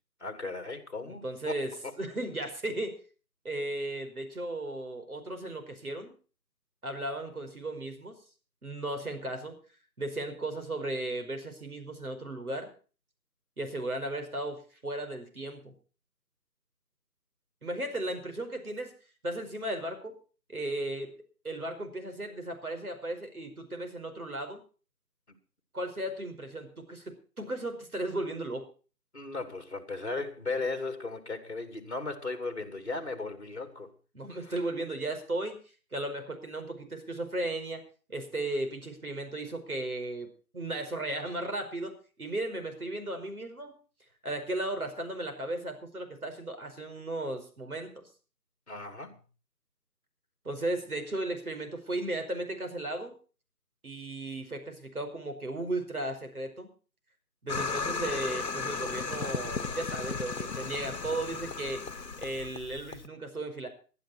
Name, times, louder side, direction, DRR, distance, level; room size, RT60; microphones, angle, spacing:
voice 1, 0.2-1.9 25.3-25.4 29.1-33.9 34.3-34.6 48.7-49.2, left 3 dB, 40° left, 9 dB, 2.6 m, -36 dB
voice 2, 1.0-1.7 2.0-3.0 3.5-6.1 6.8-8.2 8.6-9.6 10.0-12.7 13.6-15.7 17.6-18.9 19.2-20.1 20.5-21.1 21.4-24.6 25.7-28.7 34.1-35.6 35.9-37.8 38.1-41.9 42.2-43.7 44.2-48.1 50.5-53.1 53.8-56.7 57.4-61.8 62.2-63.7, right 1 dB, 60° right, 6 dB, 5.1 m, -35 dB
Coffee machine steam, 57.5-63.1, left 4 dB, 75° left, 1.3 m, -35 dB
20.0 x 11.5 x 4.3 m, 0.37 s
figure-of-eight pair, 180°, 49 cm